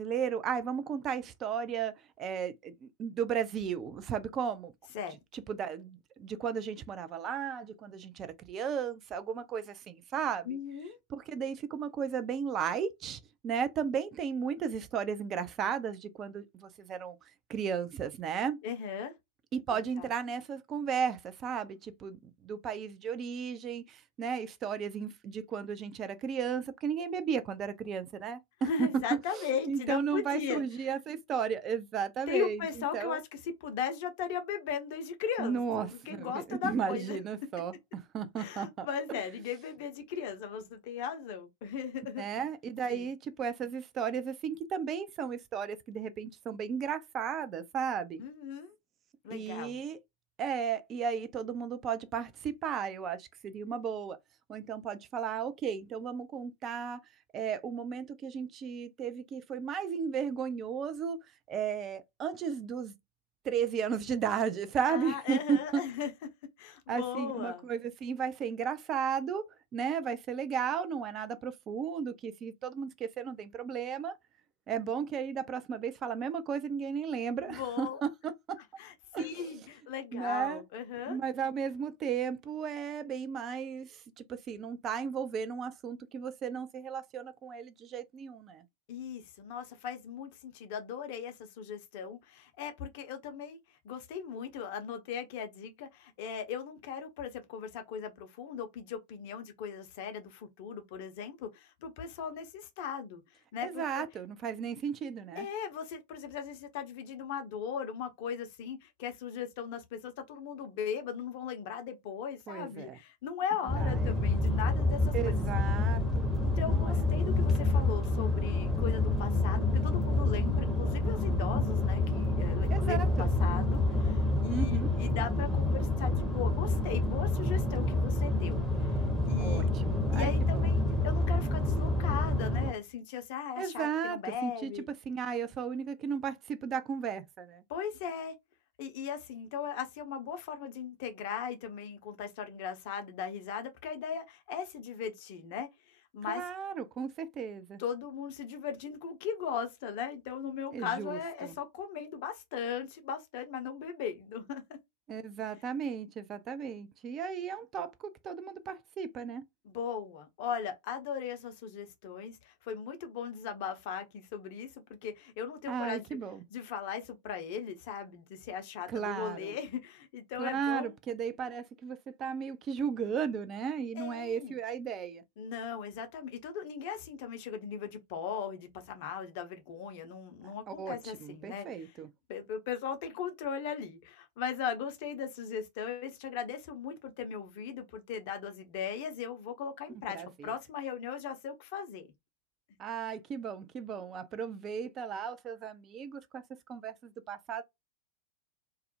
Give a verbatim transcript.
Brasileiro, "Ai, vamos contar a história, eh, do Brasil", sabe como? Ti Certo. tipo da de quando a gente morava lá, de quando a gente era criança, alguma coisa assim, sabe? Uhum. Porque daí fica uma coisa bem light, né, também tem muitas histórias engraçadas de quando vocês eram crianças, né. Aham. E pode Verdade. entrar nessas conversas, sabe, tipo, do país de origem, né, histórias inf de quando a gente era criança, porque ninguém bebia quando era criança, né. Exatamente, Então não não vai podia. surgir essa história. Tem um Exatamente, pessoal que eu então acho que se pudesse já estaria bebendo desde criança, porque Nossa, gosta da coisa. imagina só. Mas é, ninguém bebia de criança, você tem razão. Né, e Sim. daí, tipo, essas histórias, assim, que também são histórias que de repente são bem engraçadas, sabe? Uhum. Legal. E é, e aí todo mundo pode participar, eu acho que seria uma boa. Ou então pode falar: "Ok, então vamos contar, eh, o momento que a gente teve que foi mais envergonhoso, eh, antes dos treze anos de idade", sabe? Ah, aham. Assim, uma Boa. coisa assim, vai ser engraçado, né, vai ser legal, não é nada profundo, que se todo mundo esquecer não tem problema. É bom que aí da próxima vez fala a mesma coisa e ninguém nem lembra. Bom. Sim, Né, legal. Aham. mas ao mesmo tempo é bem mais, tipo assim, não tá envolvendo um assunto que você não se relaciona com ele de jeito nenhum, né. Isso, nossa, faz muito sentido, adorei essa sugestão. É, porque eu também gostei muito, anotei aqui a dica. Eh, eu não quero, por exemplo, conversar coisa profunda ou pedir opinião de coisa séria do futuro, por exemplo, para o pessoal nesse estado, né, porque Exato, não faz nem sentido, né. é, você, por exemplo, às vezes você tá dividindo uma dor, uma coisa assim, que é sugestão das pessoas, tá todo mundo bêbado, não vão lembrar depois, Pois sabe? é, Não é hora tá. também de nada dessas coisas. Exato, Então, não é. gostei do que você falou sobre coisa do passado, porque todo mundo lembra, inclusive os idosos, né, que, eh, le lembram o Exato. passado, Uhum. e e dá para conversar de boa. Gostei, boa sugestão que você deu. Ótimo. E e Ai, aí que bom. também eu não quero ficar deslocada, né, sentir assim: "Ah, é chata que não Exato, sentir bebe". tipo assim: "Ai, eu sou a única que não participo da conversa", né. Pois é. E e assim, então, assim, é uma boa forma de integrar e também contar história engraçada e dar risada, porque a ideia é se divertir, né. Mas Claro, com certeza. todo mundo se divertindo com o que gosta, né. Então, no meu É caso, é é justo. só comendo bastante, bastante, mas não bebendo. Exatamente, exatamente. E aí é um tópico que todo mundo participa, né. Boa. Olha, adorei as suas sugestões. Foi muito bom desabafar aqui sobre isso, porque eu não tenho Ai, que coragem de bom. de falar isso pra ele, sabe, de ser a chata do Claro, rolê. Então é claro, bom. porque daí parece que você tá meio que julgando, né, e não é esse É. a ideia. Não, exatamente. E todo ninguém assim também chega de nível de porre, de passar mal, de dar vergonha, não não acontece Ótimo, assim, né. perfeito. Pe o pessoal tem controle ali. Mas, ó, gostei das sugestões, te agradeço muito por ter me ouvido, por ter dado as ideias, eu vou colocar em Um prática. prazer. Próxima reunião eu já sei o que fazer. Ai, que bom, que bom. Aproveita lá os seus amigos com essas conversas do passado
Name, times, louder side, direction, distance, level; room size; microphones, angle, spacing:
voice 1, 0.0-4.7 5.3-10.5 11.1-17.2 17.5-18.6 19.5-28.9 29.3-32.6 32.9-33.2 35.4-39.2 42.2-48.2 49.3-50.0 50.4-54.2 54.5-57.0 57.3-61.2 61.5-62.9 63.4-65.8 66.9-74.2 74.7-78.6 79.1-79.5 80.1-80.6 81.0-88.6 103.6-105.5 112.5-113.0 113.8-114.1 115.1-116.3 116.6-117.1 122.7-123.3 124.5-124.9 129.4-130.7 133.6-137.6 146.3-147.8 150.7-151.6 155.1-159.4 165.7-166.4 168.9-169.5 170.4-175.2 180.7-182.1 190.1-190.5 192.8-196.4 196.7-197.6, right 7 dB, 30° right, 0.3 m, -35 dB
voice 2, 10.5-11.0 18.6-19.1 19.7-20.1 28.6-30.6 32.3-37.2 38.4-42.2 42.9-43.1 48.2-48.8 49.2-49.8 64.9-66.1 66.6-67.6 77.5-78.0 78.8-81.2 88.9-93.6 93.8-103.2 103.5-104.0 105.4-115.4 116.4-129.0 129.3-129.7 130.1-134.9 137.7-138.3 138.8-146.4 147.8-154.6 159.6-166.0 166.5-170.9 173.9-174.6 175.4-182.0 182.3-192.1, left 7 dB, 50° left, 0.5 m, -38 dB
sound 1, 113.7-132.7, left 2 dB, 5° right, 0.7 m, -28 dB
2.3 x 2.0 x 2.7 m
figure-of-eight pair, 90°, 0 cm